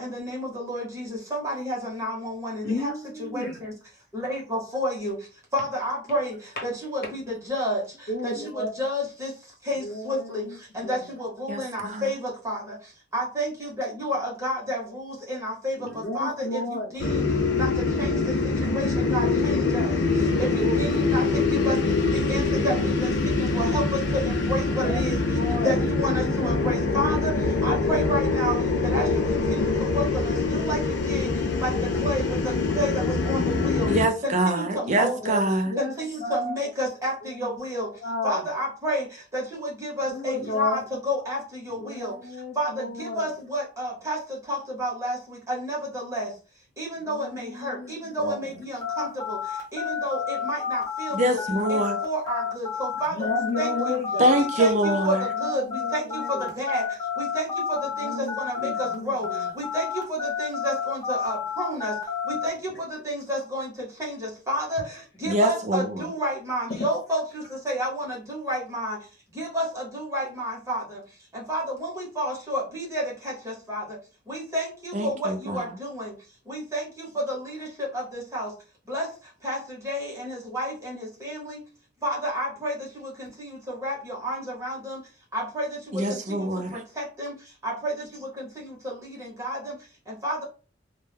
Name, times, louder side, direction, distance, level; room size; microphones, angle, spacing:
voice 1, 0.0-2.9 3.2-3.7 4.1-5.1 5.5-6.4 6.6-7.2 7.5-7.8 8.2-9.3 9.7-10.4 10.7-12.6 13.1-15.7 16.1-16.3 16.9-17.2 17.6-17.7 18.0-18.2 18.7-19.9 20.4-21.2 21.5-21.8 22.1-23.1 23.4-23.8 24.1-25.2 25.6-27.3 27.6-28.6 28.9-29.1 29.5-30.8 31.1-31.3 31.6-31.7 32.0-32.9 33.3-33.9 34.2-35.4 35.8-37.9 38.2-39.0 39.3-41.4 41.7-42.1 42.6-42.7 43.0-44.2 44.5-45.2 45.5-46.3 46.8-49.4 49.7-51.4 51.7-53.1 53.6-54.0 54.3-55.1 55.4-56.0 56.6-56.8 57.2-57.5 58.0-58.1 58.4-59.3 59.6-61.9 62.4-62.7 63.0-63.7 64.0-64.8 65.2-69.0 69.4-70.8 71.5-73.0 73.5-73.8 74.3-76.1 76.5-77.7 77.9-78.5 78.9-79.0 79.4-79.6 79.8-81.6 82.0-82.7 83.4-83.5 83.8-85.0 85.3-85.7 86.3-86.4 87.2-87.3 87.6-87.9 89.2-89.6 90.2-90.4, equal, 15° right, 0.9 m, -30 dB
voice 2, 2.6-3.5 8.1-8.7 9.7-11.1 15.7-16.9 20.3-20.9 24.8-25.1 25.3-25.7 35.1-35.4 35.7-36.0 36.2-36.6 37.2-37.3 38.0-38.4 40.1-40.8 41.7-43.3 47.0-48.6 53.0-54.5 55.3-56.5 58.0-59.5 62.7-62.8 66.7-66.8, left 1 dB, 55° left, 0.9 m, -33 dB
voice 3, 11.5-12.1 33.9-35.7 51.1-52.0 54.2-55.2 65.3-66.1 74.9-75.6 85.9-86.8, right 1 dB, 40° right, 0.5 m, -24 dB
sound 1, 17.0-34.1, left 3 dB, 80° left, 0.5 m, -24 dB
sound 2, 48.8-59.0 59.2-62.5, left 7 dB, 20° left, 0.6 m, -30 dB
2.1 x 2.1 x 3.2 m
head